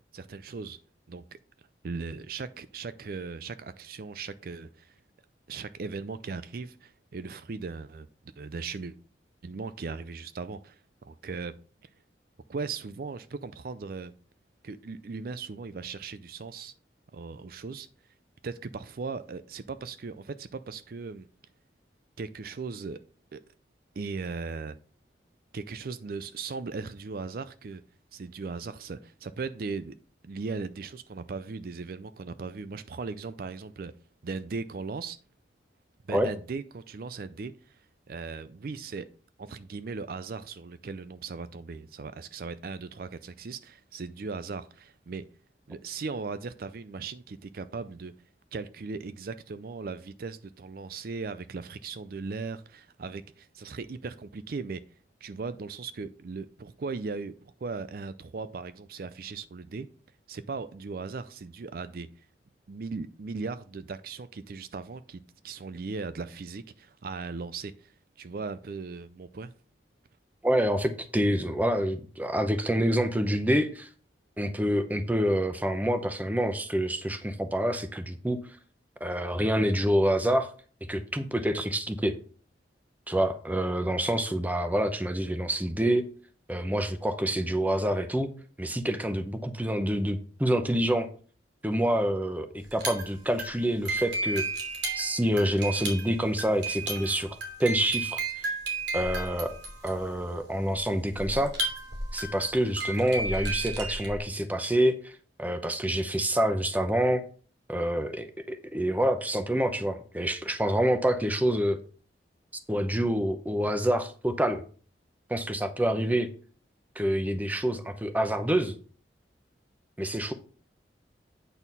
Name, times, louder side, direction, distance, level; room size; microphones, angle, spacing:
voice 1, 0.1-0.8 1.1-1.4 1.8-5.0 5.5-9.0 9.4-11.5 12.5-14.1 14.6-16.7 17.1-17.9 18.4-21.3 22.2-23.0 23.3-23.4 24.0-24.8 25.5-27.8 28.1-30.0 30.2-33.9 34.2-35.2 36.1-39.1 39.4-45.2 45.7-48.1 48.5-54.8 55.2-57.3 57.6-59.9 60.3-62.3 62.7-69.5, right 4 dB, 55° right, 0.4 m, -38 dB
voice 2, 70.4-73.9 74.4-78.6 79.0-80.5 80.9-82.1 83.1-86.0 86.5-88.3 88.6-91.1 91.6-94.5 94.9-98.5 98.9-99.5 99.8-101.5 102.1-107.2 107.7-111.8 112.7-114.6 115.3-116.3 117.0-118.8 120.0-120.3, right 1 dB, 10° right, 0.7 m, -27 dB
sound 1, 92.7-104.2, right 2 dB, 85° right, 2.9 m, -34 dB
9.0 x 4.2 x 5.5 m
head